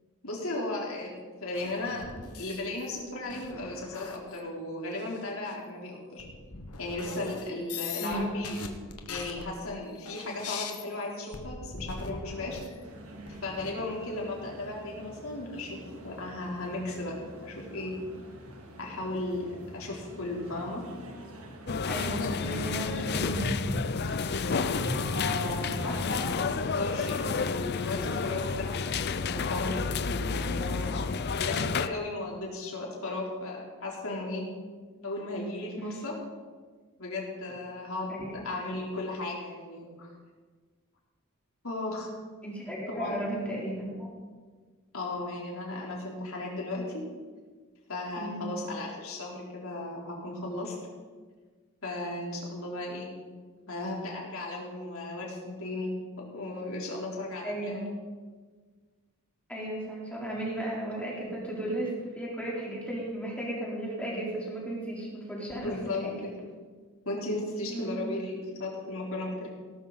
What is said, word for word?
بُصّي، هو آآ ف يعني أنا اللي بالاقي نفسي باتفرّج عليهم بيبقى مسلسلات أكتر، وغالبًا باتابع أجنبي أكتر. يعني لسه ال ال إمم. العربي يعني حاسة إن في حاجات عربي حلوة عايزة أشوفها، بس مش عارفة ليه ما باشوفهاش. فغالبًا ممكن لمّا أبدأ أتابع تاني مثلًا أشوف ه هاميكس بقى، أشوف إيه، أحاول أشوف كُلّه، فاهمة؟ فحاسة ما أقدرش يعني وقت فراغي ده أعمله بقى لي كتير أوي ما قضيتش وقت فراغ، فحاسة إنه إيه، أول ما هييجي لي الفرصة بجد هاقعد أيوه. أعمل كل حاجة يعني و آخ! أنتِ الأجازة طبعًا قرّبت تقريبًا. آه، يعني أنا أنا في امتحانات دلوقتي، إمم. فخلاص على آخر الشهر كده هاكون خلّصت، فإن شاء الله بقى إيه، هابدأ أرجع لهم وأرسم تاني وإن شاء الله أتفرّج على أفلام. أيوه. أيوه صح، إن شاء الله اعملي بقى ورقة كده to do list فيها كل الحاجات اللي محتاجة تعمليها في الأجازة عشان ما تنسيش، ما تفضليش قاعدة بالضبط وتزهقي. كده. وأنتِ ما نسيتيش تجرّبي إمم. ال سلطة المكرونة بالجريل؟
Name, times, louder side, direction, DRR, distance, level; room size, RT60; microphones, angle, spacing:
voice 1, 0.2-1.1 1.4-6.2 6.8-8.6 9.1-12.6 13.4-18.0 18.8-20.8 22.2-22.6 24.3-31.2 31.4-34.5 35.0-36.1 37.0-40.1 41.6-42.1 42.9-43.3 44.9-47.0 47.9-50.8 51.8-53.1 53.7-57.9 65.5-66.3 67.1-69.5, left 2 dB, 65° left, -2 dB, 3.9 m, -36 dB
sound 1, 1.5-3.0 3.3-4.4 5.0-5.2 5.4-5.6 6.2-8.2 8.4-12.8 13.3-13.7, left 5 dB, 80° left, 1.5 m, -41 dB
sound 2, 12.8-26.1, equal, 75° right, 2.7 m, -42 dB
sound 3, 21.7-31.9, left 5 dB, 50° left, 0.6 m, -31 dB
voice 2, 21.8-23.5 35.8-36.0 38.1-38.4 42.4-44.1 48.2-48.4 57.4-57.8 59.5-65.7 66.0-66.2 67.7-68.0, right 1 dB, 5° left, -5 dB, 3.9 m, -35 dB
18.0 x 13.0 x 4.2 m, 1.5 s
head